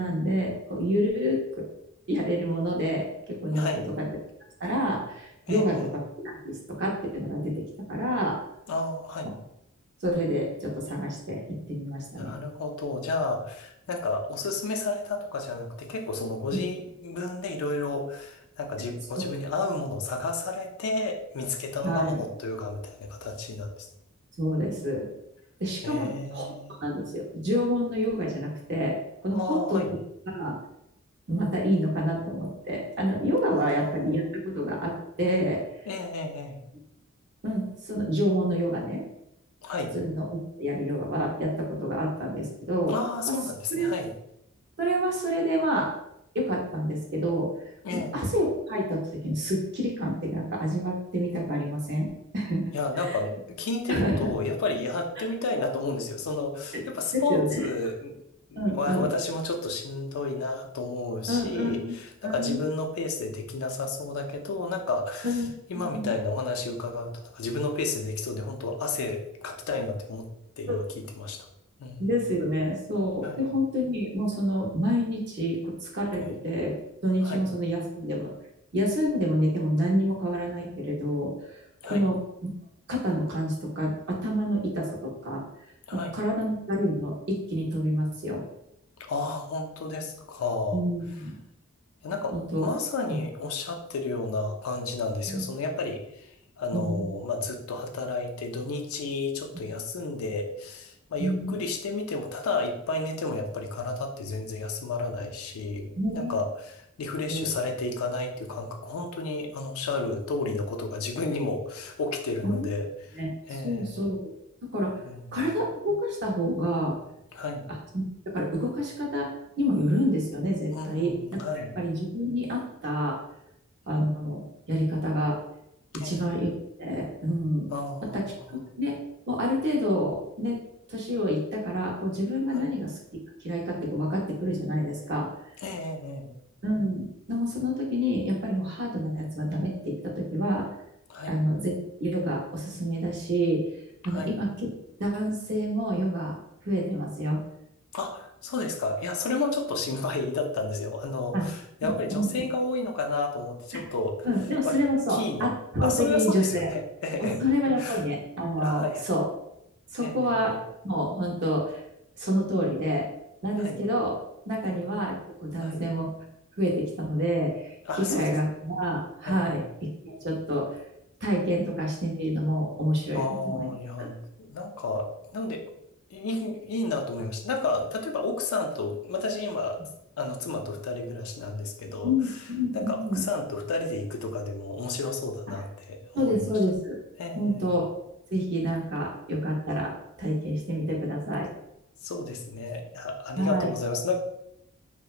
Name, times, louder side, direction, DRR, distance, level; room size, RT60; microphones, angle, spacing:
voice 1, 0.0-1.6 2.1-3.7 4.0-4.1 4.6-5.9 6.2-8.4 10.0-12.3 19.2-19.3 21.8-22.2 24.4-25.1 25.6-29.0 29.2-29.8 30.3-30.6 31.3-35.6 37.4-39.0 39.9-43.0 43.7-43.9 44.8-45.9 46.3-47.5 47.9-52.1 52.3-52.6 53.1-53.2 53.9-54.3 56.7-56.8 57.1-57.7 58.6-59.1 61.3-61.9 62.2-62.6 65.2-66.1 70.7-70.8 72.0-76.7 77.0-78.3 78.7-81.6 81.8-82.5 82.9-85.4 85.9-88.4 90.7-91.4 92.3-92.7 93.1-93.2 95.3-95.4 96.7-97.1 101.2-101.6 106.0-106.4 107.3-107.5 112.4-112.7 113.1-113.3 113.6-114.3 114.7-115.0 115.3-117.0 117.9-118.0 118.3-119.3 119.6-121.4 121.8-123.2 123.9-124.4 124.7-125.4 126.0-126.5 126.8-127.7 128.1-128.2 128.5-129.0 129.3-130.6 130.9-132.9 133.4-135.3 136.6-140.7 141.3-143.6 144.0-144.7 145.0-146.3 146.6-147.4 151.3-151.4 151.8-152.3 153.7-153.8 154.2-156.7 157.2-159.2 159.9-160.6 160.8-161.8 162.2-163.1 163.4-164.1 164.5-166.1 166.6-169.6 170.0-170.8 171.2-173.7 174.0-174.1 182.0-183.2 185.5-185.6 186.1-187.0 187.4-187.9 188.3-189.9 190.2-191.5 193.4-193.7, equal, 55° right, -1 dB, 0.6 m, -28 dB
voice 2, 3.5-3.9 5.5-6.0 8.7-9.3 12.2-23.9 25.8-26.8 29.3-29.9 33.6-34.2 35.9-36.6 39.6-39.9 42.9-44.1 47.8-48.3 52.7-58.2 58.5-65.4 65.7-70.3 70.6-70.8 71.2-71.5 71.8-72.1 73.2-73.4 76.2-76.3 77.2-77.4 81.8-82.1 85.9-86.1 89.1-90.8 92.0-96.3 96.6-114.0 115.0-115.4 117.3-117.7 120.7-121.8 125.9-126.2 127.7-128.6 132.5-132.7 135.6-136.3 141.1-141.4 144.1-144.4 147.9-154.2 154.6-154.8 155.1-155.5 155.8-157.4 157.8-158.0 158.6-159.1 160.0-160.6 163.6-163.8 164.6-164.8 165.6-165.8 167.9-168.2 169.2-169.6 173.1-175.6 176.1-179.8 180.2-182.1 182.7-186.4 187.2-187.7 192.0-194.2, left 3 dB, 85° left, 4 dB, 0.4 m, -32 dB
2.7 x 2.1 x 2.3 m, 0.78 s
head